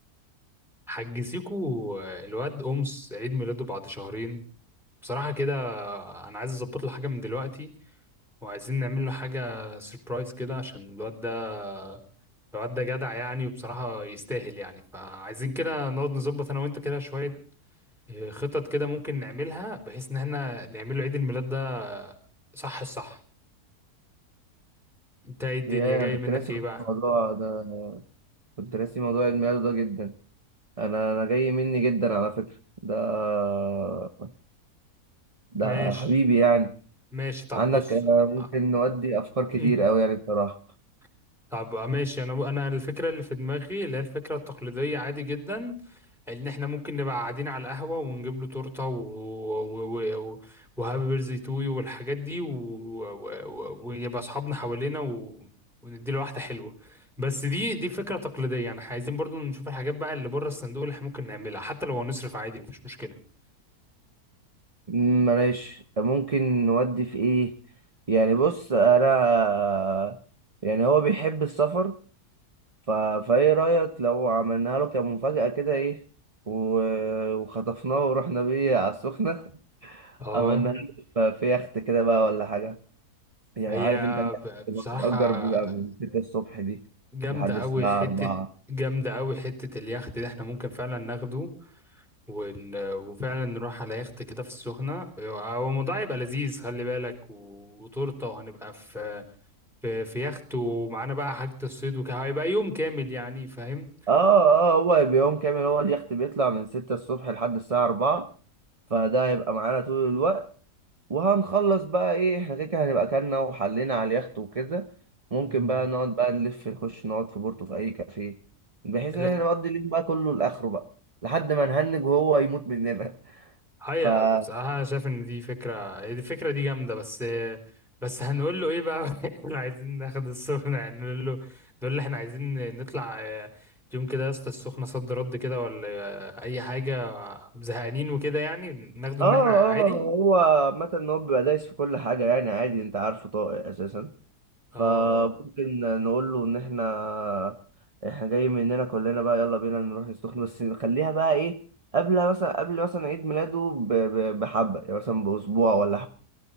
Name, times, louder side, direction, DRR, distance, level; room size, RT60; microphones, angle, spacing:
voice 1, 0.9-4.4 5.0-7.7 8.4-12.0 12.5-17.4 18.1-22.2 22.5-23.2 25.2-26.8 35.6-36.1 37.1-37.8 38.4-38.5 39.5-39.8 41.5-46.0 46.3-55.5 55.8-63.1 80.2-80.7 83.7-85.7 87.1-88.3 88.7-99.2 99.8-103.9 115.4-115.8 119.1-119.3 123.8-127.6 128.0-140.0 144.7-145.4, left 2 dB, ahead, 6 dB, 3.7 m, -32 dB
voice 2, 25.7-26.6 26.8-28.0 28.6-30.1 30.8-32.5 32.8-34.3 35.5-36.7 37.5-40.6 64.9-67.5 68.1-70.2 70.6-72.0 72.9-76.0 76.5-79.4 79.8-80.9 81.2-82.8 83.6-84.3 84.7-86.8 87.3-88.5 104.1-108.3 108.9-110.5 111.1-114.9 115.3-118.3 118.8-120.8 121.2-123.4 124.0-124.4 139.2-144.1 144.8-147.6 148.0-151.6 151.9-156.1, right 4 dB, 30° right, 7 dB, 0.8 m, -25 dB
23.5 x 14.5 x 4.0 m, 0.40 s
omnidirectional pair, 1.6 m